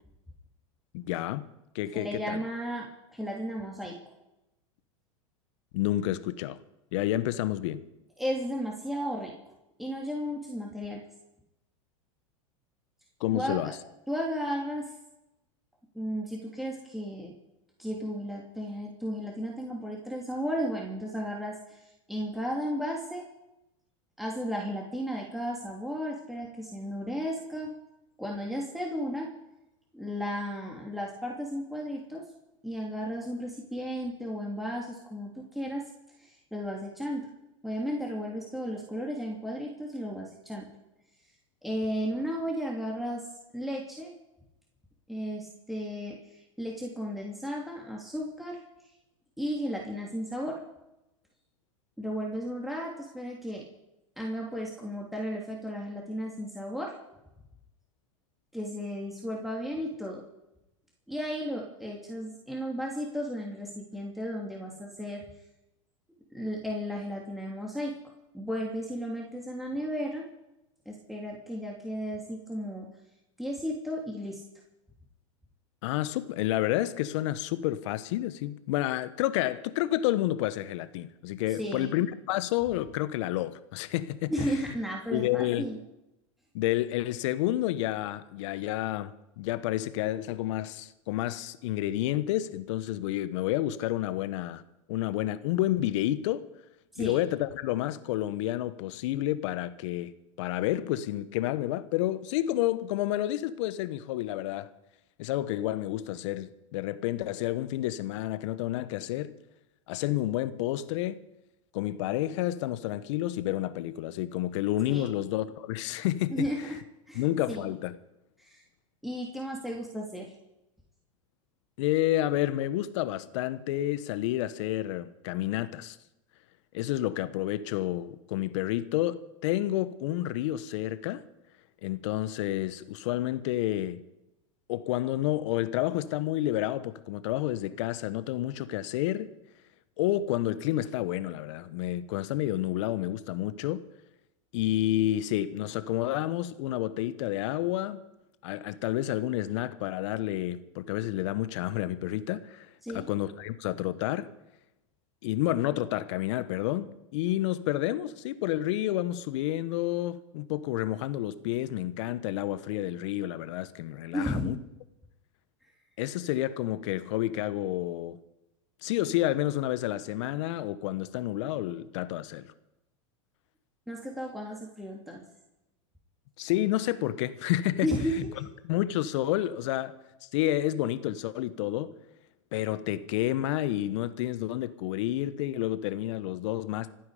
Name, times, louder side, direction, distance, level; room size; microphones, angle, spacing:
voice 1, 0.9-1.5 1.7-2.4 5.7-6.6 6.9-7.8 13.2-13.7 75.8-84.3 85.1-85.6 86.5-94.6 94.9-96.5 97.0-104.7 105.2-109.3 109.9-111.2 111.7-116.3 117.1-118.0 121.8-126.0 126.7-131.2 131.8-134.0 134.7-139.3 140.0-143.8 144.5-148.0 148.4-152.7 152.9-154.3 155.2-164.6 166.0-168.2 168.8-172.5 176.4-177.9 178.1-178.2 178.6-179.9 180.3-181.9 182.5-186.9, left 14 dB, 60° left, 1.2 m, -30 dB
voice 2, 1.9-4.0 8.2-9.3 9.8-11.0 13.3-13.6 14.1-14.9 15.9-17.3 17.8-23.3 24.2-27.7 28.2-29.3 29.9-32.3 32.6-35.8 36.2-37.3 37.6-40.7 41.6-43.3 43.5-44.1 45.1-48.6 49.4-50.6 52.0-53.6 54.2-56.9 58.5-60.2 61.1-65.2 66.3-67.9 68.3-70.2 70.8-72.9 73.4-74.4 81.5-82.1 84.3-85.8 96.9-97.2 114.9-115.1 116.3-116.8 117.1-117.7 118.4-118.6 119.0-120.3 152.8-153.1 164.1-164.6 173.9-175.2 177.8-178.4, equal, ahead, 3.0 m, -34 dB
27.0 x 9.4 x 5.1 m
hypercardioid pair, 95°, 17 cm